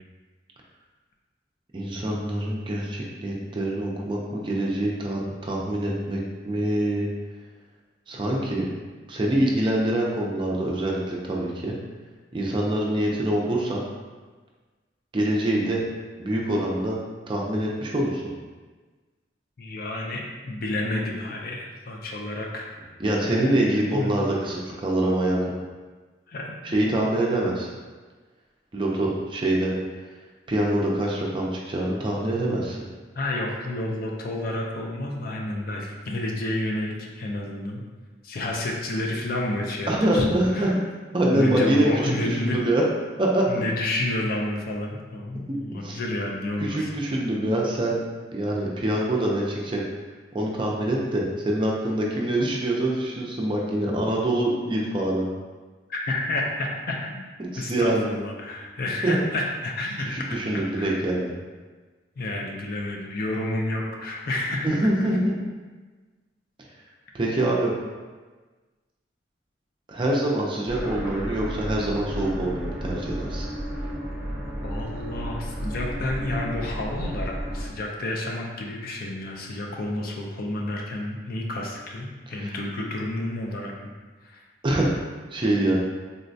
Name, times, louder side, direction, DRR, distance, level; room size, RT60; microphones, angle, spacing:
voice 1, 1.7-7.1 8.1-8.7 9.1-11.8 12.3-13.8 15.1-15.8 16.2-17.0 17.3-18.2 23.0-25.5 26.6-27.7 28.7-29.7 30.5-32.8 39.9-40.7 41.1-42.8 43.2-43.6 45.8-46.0 46.6-48.0 48.3-49.8 50.3-55.3 57.4-58.1 59.0-59.2 60.1-61.4 64.6-65.4 67.1-67.7 69.9-73.5 82.4-82.5 84.6-84.9 85.3-85.8, right 1 dB, 25° right, -2 dB, 0.4 m, -25 dB
voice 2, 19.6-22.7 23.2-24.1 26.3-26.6 33.1-37.8 38.2-40.2 40.5-40.7 41.3-42.6 43.5-46.9 50.9-51.1 55.9-57.3 57.6-61.0 62.2-64.7 74.3-83.9 84.2-84.4, left 1 dB, 50° left, 0 dB, 0.4 m, -30 dB
sound 1, 70.7-77.7, equal, 5° right, 0.8 m, -32 dB
3.8 x 2.1 x 2.6 m, 1.3 s
head